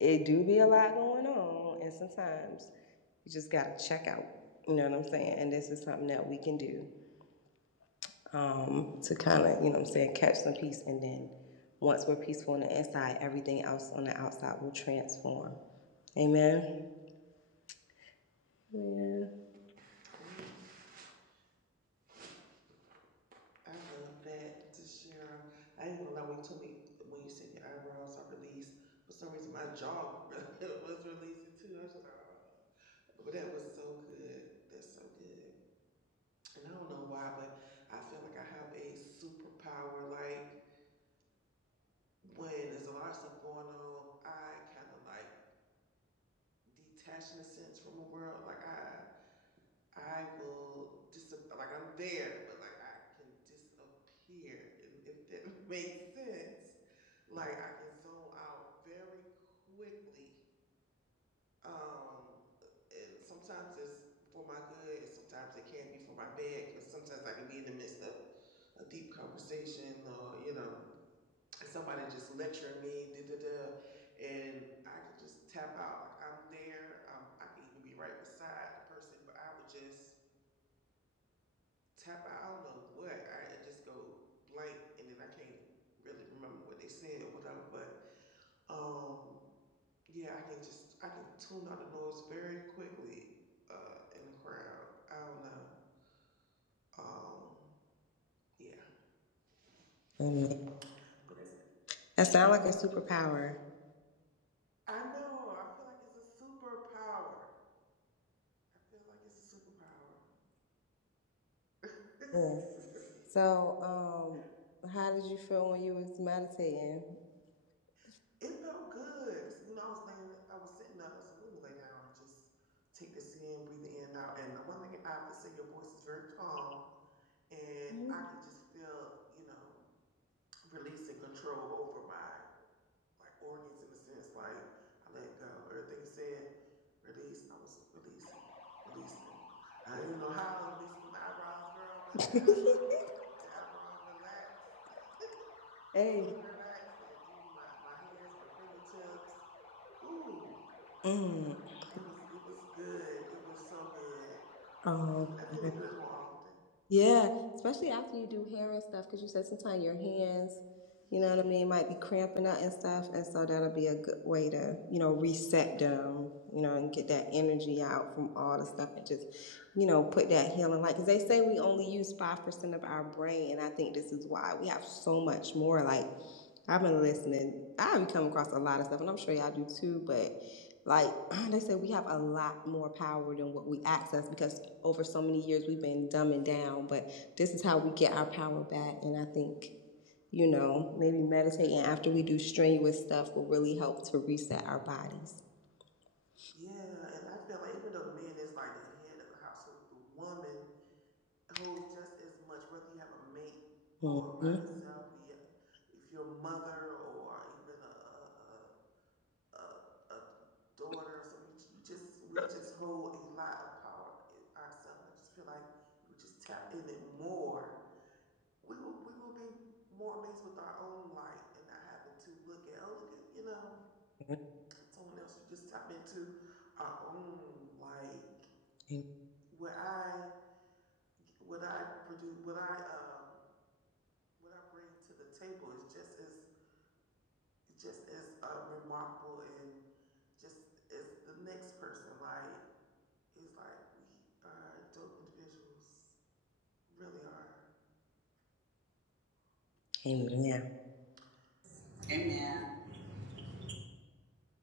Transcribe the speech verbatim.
it do be a lot going on, and sometimes you just got to check out, you know what I'm saying? And this is something that we can do um, to kind of, you know what I'm saying, catch some peace, and then once we're peaceful on the inside, everything else on the outside will transform. Amen? Yeah. I love that, Tashira. I didn't know that when you told me, when you said your eyebrows are released, for some reason my jaw was releasing too. I was just like, oh. But that was so good. That's so good. And I don't know why, but I feel like I have a superpower. Like, when there's a lot of stuff going on, I kind of like detach in a sense from the world. Like I, I will dis like I'm there, but like I can disappear, if that makes sense. Like I can zone out very quickly. Um, and sometimes it's for my good, and sometimes it can be for my bad. Because sometimes I can be in the midst of a deep conversation, or you know, somebody just lecturing me, da da da, and I can just tap out. Like I'm there. Um, I can even be right beside the person, but I would just tap out. I don't know what. I just go blank, and then I can't really remember what they said or whatever. But um, yeah, I can just I can tune out the noise very quickly uh, in the crowd. I don't know. Um, yeah. Mm-hmm. That sounds like a superpower. I know. I feel like it's a superpower. I feel like it's a superpower. Yeah. So, um, how did you feel when you was meditating? It felt good. You know, I was thinking, I was sitting up, so let me lay down and just take this in, breathe it in and out. And the one thing I have to say, your voice is very calm, and mm-hmm. I can just feel, you know, release and control over my like organs in a sense. Like I let go. Everything said, release. I was releasing, releasing. I didn't know how to release my eyebrows, girl. But the eyebrows relax. Hey. Relax. My, my hands, my fingertips. Ooh. Mm. It was, it was good. It was so good. Oh. I do it good more often. Yeah, especially after you do hair and stuff, because you said sometimes your hands, you know what I mean, might be cramping up and stuff, and so that'll be a good way to, you know, reset them, you know, and get that energy out from all the stuff and just, you know, put that healing light. Because they say we only use five percent of our brain, and I think this is why we have so much more. Like, I've been listening, I've come across a lot of stuff, and I'm sure y'all do too, but like they said, we have a lot more power than what we access because over so many years we've been dumbing down. But this is how we get our power back. And I think, you know, maybe meditating after we do strenuous stuff will really help to reset our bodies. Yeah, and I feel like even though the man is like the head of the household, the woman holds just as much, whether you have a mate or by mm-hmm. yourself, if you're a mother or even a daughter or something, you just we just hold a lot of power in ourselves. I just feel like we just tap in it more. We will we will be more amazed with our own light and not having to look at oh look at you know mm-hmm. someone else. We just tap into our own like mm-hmm. what I what I produce what I um what I bring to the table is just as just as uh, remarkable and just as the next person, like, it's like we are dope individuals, really are. Amen. Amen.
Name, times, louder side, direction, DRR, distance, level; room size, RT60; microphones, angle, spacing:
voice 1, 0.0-2.6 3.3-4.3 4.7-6.9 8.3-11.3 11.8-15.5 16.2-16.7 18.7-19.3 100.2-100.5 102.2-103.6 112.3-112.6 113.3-114.4 114.8-117.2 127.9-128.1 142.1-143.0 145.9-146.3 151.0-151.6 154.8-155.3 155.6-155.7 156.9-157.3 157.6-160.5 161.1-176.4 176.7-184.5 184.8-189.5 190.3-195.2 196.4-196.5 204.0-204.6 212.4-212.5 224.3-224.4 228.9-229.0 250.0-250.6, left 4 dB, 90° left, 12 dB, 0.6 m, -32 dB
voice 2, 19.8-21.4 22.1-23.0 23.3-32.4 32.8-35.5 36.5-40.4 40.7-40.8 42.2-45.3 46.7-49.5 49.9-56.5 56.9-60.3 61.6-64.0 64.3-70.8 71.5-80.1 82.0-84.1 84.5-85.6 86.0-89.4 90.1-93.2 93.7-95.8 96.0-96.3 96.9-97.7 98.6-98.9 99.5-100.5 100.9-101.7 104.9-107.5 108.9-110.2 111.8-113.3 114.3-114.5 118.0-118.1 118.4-122.4 122.9-126.8 127.2-129.8 130.6-132.5 133.2-136.4 137.0-138.4 138.8-142.8 143.4-144.5 145.0-145.5 146.1-149.2 150.0-150.6 151.8-154.4 155.2-156.6 161.0-161.8 196.5-200.6 201.5-203.6 204.0-205.4 205.6-208.7 209.5-209.8 210.1-210.2 210.8-215.6 216.0-218.2 218.6-219.6 219.9-223.8 224.7-228.2 229.5-230.3 231.2-233.4 234.4-236.4 237.7-239.8 240.4-240.5 240.9-242.6 243.3-246.0 246.9-247.6 251.2-251.5, right 1 dB, 50° right, 2 dB, 1.5 m, -49 dB
sound 1, 138.2-156.3, left 3 dB, 35° left, 0.9 m, -55 dB
voice 3, 251.6-253.8, right 1 dB, 65° right, 2 dB, 1.5 m, -41 dB
9.8 x 4.8 x 6.8 m, 1.4 s
head